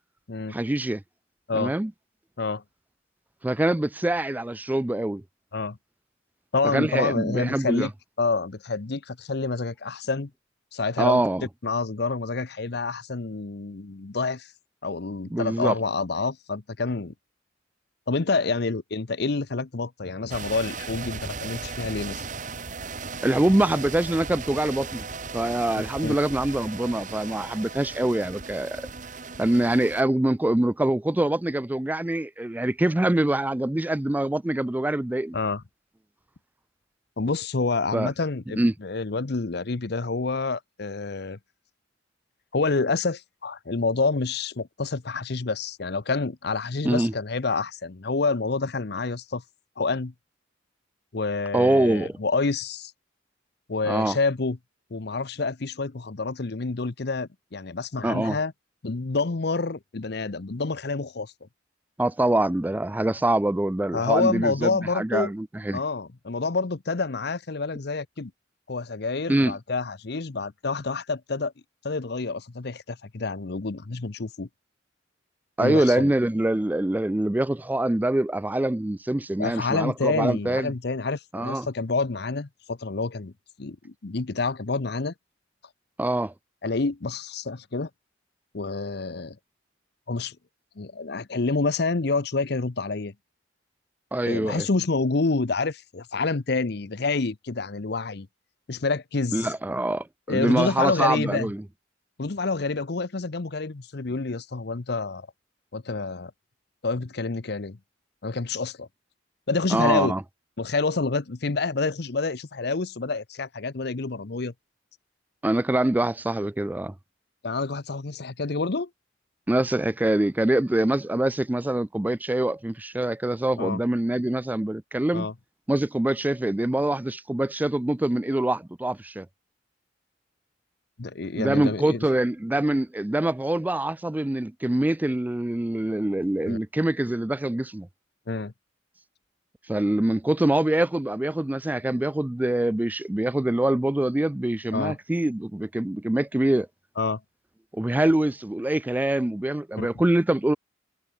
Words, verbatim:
إمم. حشيشة، آه، تمام؟ آه. فكانت بتساعد على الشُرب أوي. آه. فكان طبعًا، الح طبعًا هي بيحبّوا بتخلّيك ده. آه، بتهدّيك فتخلّي مزاجك أحسن، ساعتها لو أنت آه. شربت معاها سيجارة مزاجك هيبقى أحسن ضِعف أو التلات أو بالضبط. أربع أضعاف، فأنت كان طَب أنت يعني ال أنت إيه اللي خلّاك تبطّل؟ يعني مثلًا موضوع الحبوب دي أنت ما كمّلتش فيها ليه مثلًا؟ الحبوب ما حبيتهاش لإنّها كانت بتوجع لي بطني، إمم، فالحمد إمم. لله جات من عند ربنا، فما حبيتهاش أوي يعني ك كان يعني أو من ك من ك من كتر ما بطني كانت بتوجعني يعني كيفها ما عجبنيش قد ما بطني كانت بتوجعني بتضايقني. آه. طَب بُص، هو ف عامةً ابن إمم. الواد اللي قريبي ده هو آآ هو للأسف الموضوع مش مُقتصِر في حشيش بس، يعني لو كان على حشيش بس إمم. كان هيبقى أحسن، هو الموضوع دخل معاه يا اسطى في حُقَن و أوه! وآيس آه. وشابو وما أعرفش بقى في شوية مخدرات اليومين دول كده يعني باسمع آه، آه. عنها بتدمّر البني آدم، بتدمّر خلايا مُخّه أصلًا. آه طبعًا، ده حاجة صعبة دول، ده الحُقَن فهو دي بالذات الموضوع دي حاجة برضه منتهية. آه، الموضوع برضه ابتدى معاه خلِّ بالك زيّك كده، هو سجاير، إمم. بعد كده حشيش، بعد كده واحدة، واحدة ابتدى ابتدى يتغيّر أصلًا، ابتدى يختفى كده عن الوجود، ما عدناش بنشوفه. إيه اللي أيوه، لإن بيحصل؟ ال ال ال اللي بياخُد حُقَن ده بيبقى في عالم سمسم بقى يعني في مش عالم معانا خالص في عالم تاني، عالم تاني. تاني، عارف يا اسطى آه. كان بيقعد معانا في الفترة اللي هو كان في الpeak بتاعه كان بيقعد معانا آه. ألاقيه باصص في السقف كده و هو مش يعني أكلّمه مثلًا يقعد شوية كده يرُد عليّا. آآ أيوه، أيوه. باحسّه مش موجود، عارف في عالم تاني، غايب كده عن الوعي، مش مركّز، لأ، آه، آآ دي ردود مرحلة أفعاله صعبة غريبة، أوي. ردود أفعاله غريبة، أكون واقف مثلًا جنبه كده ألاقيه بيبُص لي بيقول لي: "يا اسطى هو أنت هو أنت أنت واقف بتكلّمني كده ليه؟ أنا ما كلمتش أصلًا." بدأ يخُش في هلاوس، آه. متخيّل وصل لغاية فين بقى؟ بدأ يخُش بدأ يشوف هلاوس وبدأ يتخيّل حاجات وبدأ ييجي له بارانويا. أنا كان عندي واحد صاحبي كده آه. كان عندك واحد صاحبك نفس الحكاية دي برضه؟ نفس الحكاية دي، كان يقد ماس ماسك مثلًا كوباية شاي واقفين في الشارع كده سوا آه. فقدّام النادي مثلًا بنتكلّم، آه. ماسك كوباية شاي في إيديه، مرّة واحدة ش كوباية الشاي تتنطر من إيده لوحده تُقع في الشارع. ده إيه ده يعني من ده إيه ده؟ كتر ال ده من ده مفعول بقى عصبي من ال كمية ال ال إمم. ال الchemicals اللي داخلة جسمه. إمم. فال من كتر ما هو بياخد بقى بياخد مثلًا كان بياخد بيش بياخد اللي هو البودرة ديّة بيشمّها آه. كتير بكم بكميات كبيرة. آه. وبيهلوس وبيقول أي كلام وبيعمل ب إمم. كل اللي أنت بتقوله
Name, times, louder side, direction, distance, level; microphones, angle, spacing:
voice 1, 0.5-1.0 1.5-1.9 3.4-5.2 6.7-7.9 11.0-11.5 15.3-15.8 23.2-25.1 25.3-28.9 29.4-35.4 37.9-38.1 38.6-38.7 46.8-47.1 51.5-52.2 53.9-54.2 58.0-58.4 62.0-65.8 69.3-69.6 75.6-80.7 81.3-81.7 86.0-86.3 94.1-94.7 99.3-101.6 109.7-110.2 115.4-116.9 119.5-125.3 125.7-129.3 131.3-137.9 139.7-146.7 147.7-150.6, right 1 dB, 10° right, 0.3 m, -24 dB
voice 2, 6.5-7.9 8.2-10.3 10.7-11.2 11.6-14.5 14.8-17.1 18.1-22.2 26.0-26.2 35.3-35.6 37.2-41.4 42.5-49.4 49.8-50.1 51.1-52.9 53.7-54.6 54.9-58.5 58.8-61.3 63.9-65.3 65.7-68.3 68.7-71.5 71.8-74.5 75.6-76.1 79.4-83.3 83.6-85.1 86.6-87.9 88.5-89.4 90.1-90.4 90.8-93.1 94.2-98.3 98.7-99.5 100.3-101.5 102.2-105.3 105.7-106.3 106.8-107.8 108.2-108.9 109.5-110.1 110.6-114.5 117.4-118.9 123.6-123.8 125.1-125.3 131.0-132.0 136.5-136.6 138.3-138.5 144.7-145.0 147.0-147.2 149.8-149.9, left 3 dB, 55° left, 0.8 m, -28 dB
sound 1, 20.3-30.0, right 4 dB, 40° right, 1.8 m, -37 dB
head